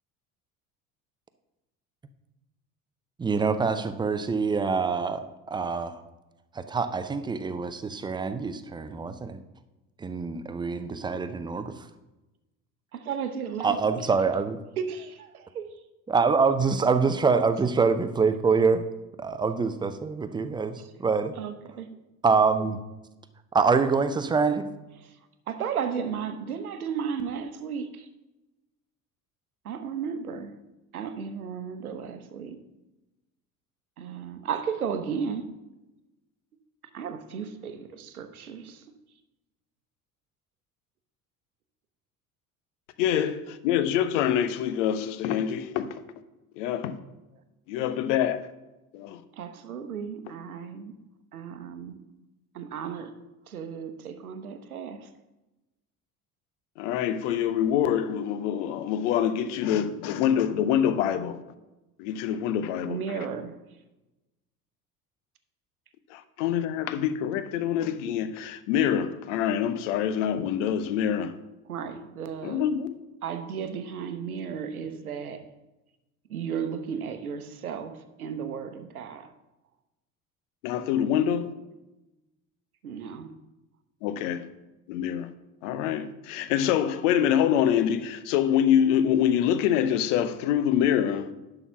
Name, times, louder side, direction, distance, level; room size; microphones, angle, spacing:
voice 1, 3.2-5.9 6.6-9.4 10.0-11.8 13.6-14.6 16.1-18.8 19.2-21.3 22.2-22.8 23.5-24.7, right 5 dB, 10° right, 0.5 m, -25 dB
voice 2, 12.9-14.0 14.8-15.7 20.8-20.9 21.4-21.9 25.0-25.1 25.5-28.1 29.6-30.5 30.9-32.6 34.0-35.5 36.9-38.8 49.3-50.9 51.3-52.0 52.5-53.1 53.5-55.1 62.8-63.5 71.7-72.6 73.2-75.4 76.3-79.3 82.8-83.3, right 7 dB, 80° right, 0.9 m, -34 dB
voice 3, 43.0-46.0 46.6-47.0 47.7-48.5 48.9-49.2 56.8-61.4 62.0-63.0 66.1-71.4 72.4-73.0 80.6-81.5 84.0-84.5 84.9-85.3 85.6-91.3, left 9 dB, 55° left, 0.7 m, -25 dB
11.0 x 4.0 x 5.8 m
figure-of-eight pair, 60°, 43 cm